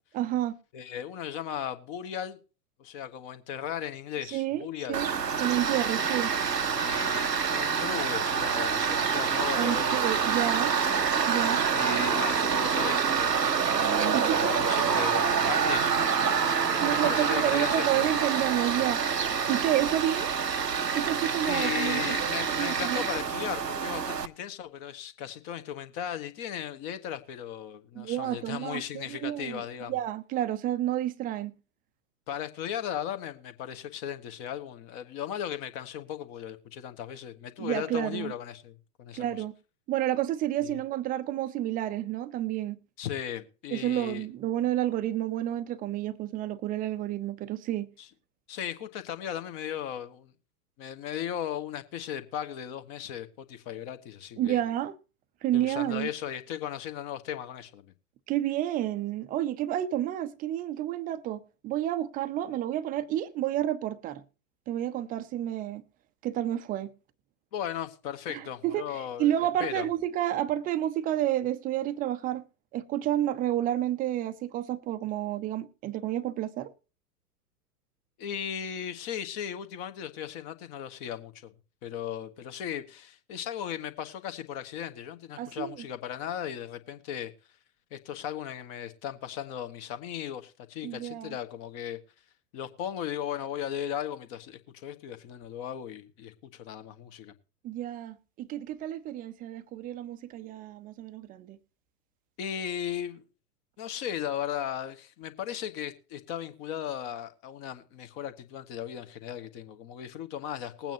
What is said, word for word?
Ajá. Eh, uno se llama burial, o sea, como enterrar en inglés, Sí, burial. sí, un entierro, sí. Entrube se llama la canción, o sea, no hago el amor Entru nunca. ya, ya. Y eso es eh, es ¿Y para qué la co canción de antes, No, no, por parecía que favor, por favor, veces entendemos, ya. ¿Y qué? ¿Está bien? Es así como, como, y me, me como encantó para que... estudiar porque es bastante intenso, pero es casi todo instrumental y tiene letras, pero no son Guau, letras muy temazo. significativas, Mm, digamos. ya, claro, o sea, no distraen. Para estudiar, la verdad, me, me pareció excelente ese álbum. Eh, Lo malo que me cansé un poco porque lo escuché tantas veces. Me tuve que Ya, dar todo un libro claro, con ese, con esa cosa. claro. Bueno, la cosa sería si no Y, encontrar como similares, ¿no? También. sí, Eso es lo, y lo bueno del algoritmo, bueno, entre comillas, pues una locura el algoritmo, pero sí. sí, justo esta amiga también me dio, un- me, me dio una especie de pack de dos meses de Spotify gratis, así que Ya, estoy usando genial. eso y estoy conociendo nuevos temas con eso también. Qué bien. Oye, qué, ay, Tomás, qué bien, qué buen dato. Voy a buscarlo, me lo voy a poner y voy a reportar. Te voy a contar si me, qué tal me fue. Bueno, perfecto. Y Yo luego, aparte de espero. música, aparte de música de, de estudiar y trabajar, ¿escuchas no- regularmente así cosas por como, digamos, entre comillas, por placer? Y sí, sí, últimamente lo estoy haciendo, antes no lo hacía mucho, pero, pero sí, es algo que me pasó casi por accidente. Yo antes no escuchaba Así. música para nada y de repente estos álbumes que me están pasando mis amigos, esta chica, Ya. etcétera, como que los pongo y digo, bueno, voy a leer algo mientras escucho esto y al final no lo hago y, y escucho nada más música. Ya. ¿Y qué, qué tal la experiencia de descubrir la música ya más o menos grande? Y no sé, la verdad, me parece que está vinculado a, a una mejor actitud ante la vida en general que tengo, como que disfruto más las cosas.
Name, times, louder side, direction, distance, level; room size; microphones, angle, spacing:
voice 1, 0.1-0.5 4.2-6.3 9.6-10.8 11.3-11.7 14.1-14.5 16.4-19.0 19.5-20.3 20.9-23.1 27.9-29.6 29.9-31.5 37.6-38.3 39.1-39.5 39.9-42.8 43.7-47.9 54.4-55.0 55.4-56.1 58.3-64.2 64.7-65.8 66.2-66.9 68.3-72.4 72.7-76.7 85.4-85.9 90.8-91.4 97.6-101.6, right 12 dB, 20° right, 0.6 m, -30 dB
voice 2, 0.7-2.4 2.8-5.0 6.7-10.1 11.7-13.6 14.3-15.9 16.7-18.1 21.5-29.9 32.3-39.3 40.6-40.8 43.0-44.2 48.5-50.3 50.8-54.6 55.5-57.8 67.5-69.3 69.6-69.9 78.2-81.5 81.8-87.3 87.9-92.0 92.5-97.3 102.4-103.2 103.8-110.9, left 9 dB, 40° left, 1.5 m, -36 dB
Tools, 4.9-24.3, right 6 dB, 90° right, 0.9 m, -27 dB
20.5 x 8.9 x 2.7 m
figure-of-eight pair, 100°, 47 cm